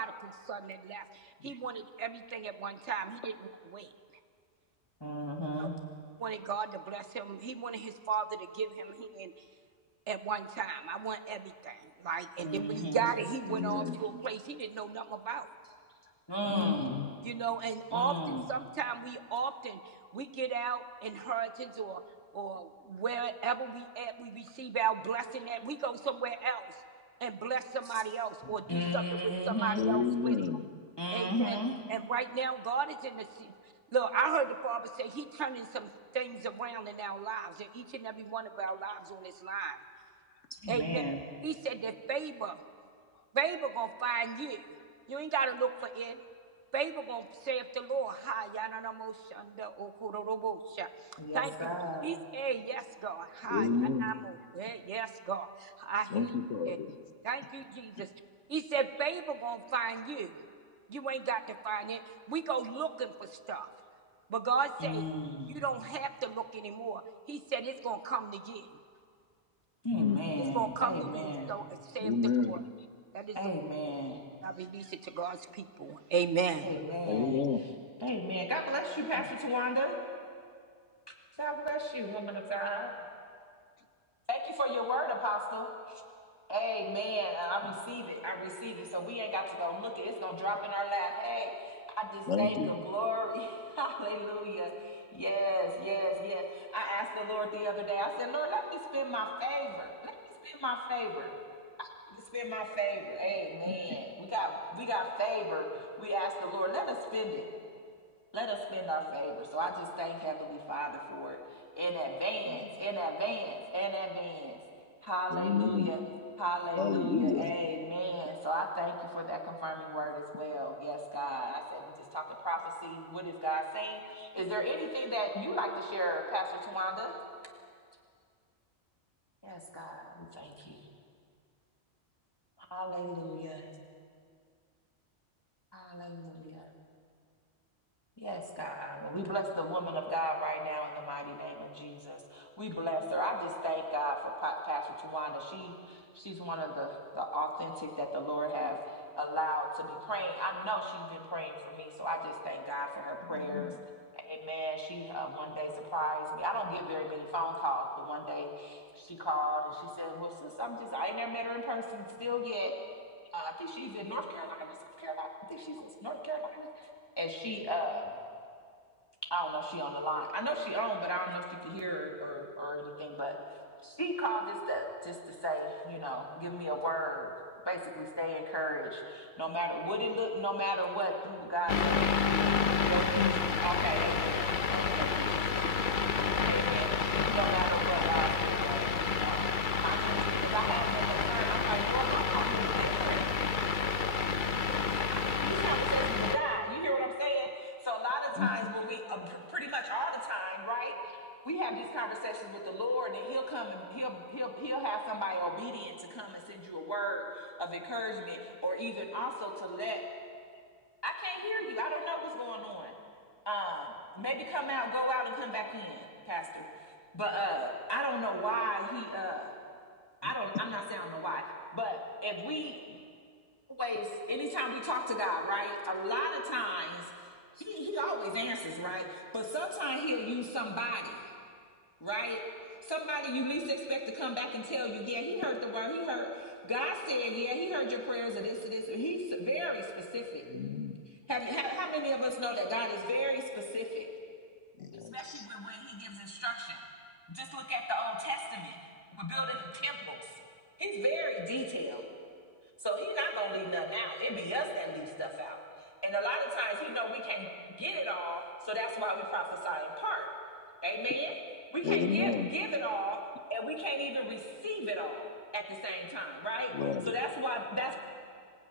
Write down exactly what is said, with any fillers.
prodigal son that left. He wanted everything at one time. He didn't wait. Mm-hmm. He wanted God to bless him. He wanted his father to give him he, at one time. I want everything. Like, and then when he got it, he went off to a place he didn't know nothing about. Mm. You know, and often, mm. sometimes we often, we get our inheritance or or wherever we at, we receive our blessing at, we go somewhere else and bless somebody else or do mm-hmm. something with somebody else with it. Mm-hmm. And, and, and right now, God is in the season. Look, I heard the Father say he turning some things around in our lives, in each and every one of our lives on this line. And, and he said that favor, favor gonna find you. You ain't gotta look for it. Favor gonna save the Lord. Thank you. He's a yes, God. Yes, God. Thank you, Jesus. He said favor gonna find you. You ain't got to find it. We go looking for stuff. But God said mm. you don't have to look anymore. He said it's gonna come to you. Amen. It's gonna come Amen. to you. So save the Lord. That is Amen. I release it to God's people. Amen. Amen. Amen. Amen. God bless you, Pastor Tawanda. God bless you, woman of God. Thank you for your word, Apostle. Amen. I receive it. I receive it. So we ain't got to go look at it. It's going to drop in our lap. Hey, I just thank you. Glory. Hallelujah. Yes, yes, yes. I asked the Lord the other day. I said, Lord, let me spend my favor. Let me spend my favor. Spend my favor. Amen. We got we got favor. We ask the Lord, let us spend it. Let us spend our favor. So I just thank Heavenly Father for it. In advance, in advance, in advance. Hallelujah. Hallelujah. Amen. So I thank you for that confirming word as well. Yes, God. I said we just talking prophecy. What is God saying? Is there anything that you like to share, Pastor Tawanda? Yes, God. We thank you. Hallelujah. Hallelujah. Yes, God. We bless the woman of God right now in the mighty name of Jesus. We bless her. I just thank God for Pastor Tawanda. She, she's one of the, the authentic that the Lord has allowed to be praying. I know she's been praying for me, so I just thank God for her prayers. Amen. She uh, one day surprised me. I don't get very many phone calls, but one day she called and she said, well, sis, I'm just, I ain't never met her in person still yet. Uh, I think she's in North Carolina or South Carolina. I think she's in North Carolina. And she, uh, I don't know if she on the line. I know she on, but I don't know if you can hear her or, or anything. But she called just to, just to say, you know, give me a word. Basically, stay encouraged. No matter what it look, no matter what, God. Okay. No matter what, God. I have no concern. I'm like, well, I'm talking to different. You sound just to God. You hear what I'm saying? So a lot of times when we, uh, pretty much all the time, right? We have these conversations with the Lord, and He'll come and He'll He'll He'll have somebody obedient to come and send you a word of encouragement, or even also to let. I can't hear you. I don't know what's going on. Um, maybe come out, go out, and come back in, Pastor. But uh, I don't know why he. Uh, I don't. I'm not saying I don't know why. But if we always, anytime we talk to God, right? A lot of times he he always answers, right? But sometimes He'll use somebody, right? Somebody you least expect to come back and tell you, yeah, He heard the word. He heard. God said, yeah, He heard your prayers and this and this. And He's very specific. Have, have, how many of us know that God is very specific, especially when, when He gives instruction? Just look at the Old Testament. We're building temples. He's very detailed. So He's not going to leave nothing out. It be us that leave stuff out. And a lot of times He know we can't get it all, so that's why we prophesy in part. Amen? We can't give, give it all, and we can't even receive it all at the same time, right? So that's why, that's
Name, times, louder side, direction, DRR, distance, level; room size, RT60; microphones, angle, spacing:
voice 1, 0.0-3.9 5.6-5.7 6.2-9.3 10.1-15.5 17.2-22.0 22.3-26.7 27.2-30.4 31.1-31.6 31.9-33.5 33.9-39.8 40.7-41.0 41.4-42.6 43.3-44.6 45.1-46.2 46.7-50.9 51.3-51.6 52.0-53.7 54.0-56.4 56.7-56.8 57.2-58.1 58.5-60.3 60.9-62.0 62.3-63.7 64.3-65.0 65.5-67.0 67.3-68.7 70.4-72.1 72.5-72.6 73.1-73.6 74.4-76.8, right 6 dB, 75° right, 10 dB, 1.3 m, -35 dB
voice 2, 5.0-5.8 12.4-13.0 16.3-17.0 17.9-18.5 28.4-29.8 31.0-31.7 40.6-41.2 51.2-52.1 64.8-65.6 69.8-71.5 73.3-74.2 76.6-77.4 78.0-80.0 81.4-82.9 84.3-86.0 86.5-100.1 100.4-101.3 101.8-107.4 108.3-114.6 115.0-116.0 116.4-127.1 129.4-130.9 132.7-133.7 135.7-136.7 138.2-148.8 149.2-153.7 154.2-162.7 163.3-166.9 167.2-168.1 169.3-173.4 173.8-175.2 175.4-177.3 177.7-182.5 182.8-188.9 189.2-189.5 189.8-193.2 194.8-195.0 195.4-210.0 211.0-212.9 213.5-216.6 217.1-219.5 220.2-222.8 223.8-227.0 227.6-231.2 232.0-232.4 232.8-240.4 241.3-244.1 245.1-246.8 247.3-248.8 249.1-250.3 250.8-252.1 252.8-257.5 257.8-260.3 260.8-261.4 261.7-263.2 263.5-265.3 265.5-266.7 267.1-268.0, equal, 20° left, 0 dB, 2.2 m, -35 dB
voice 3, 13.5-14.0 16.5-17.1 29.8-30.7 53.5-54.1 56.1-57.0 69.9-70.3 72.0-72.6 77.1-77.7 79.2-79.3 92.3-92.8 103.7-103.8 112.4-112.6 115.3-115.9 116.8-117.5 153.2-153.8 183.2-183.4 198.4-198.7 240.5-241.0 244.8-245.5 261.8-262.5 266.7-267.1, left 6 dB, 80° left, 9 dB, 1.4 m, -31 dB
sound 1, 181.7-196.4, left 5 dB, 45° left, 1.0 m, -30 dB
26.5 x 16.5 x 9.4 m, 2.2 s
omnidirectional pair, 1.2 m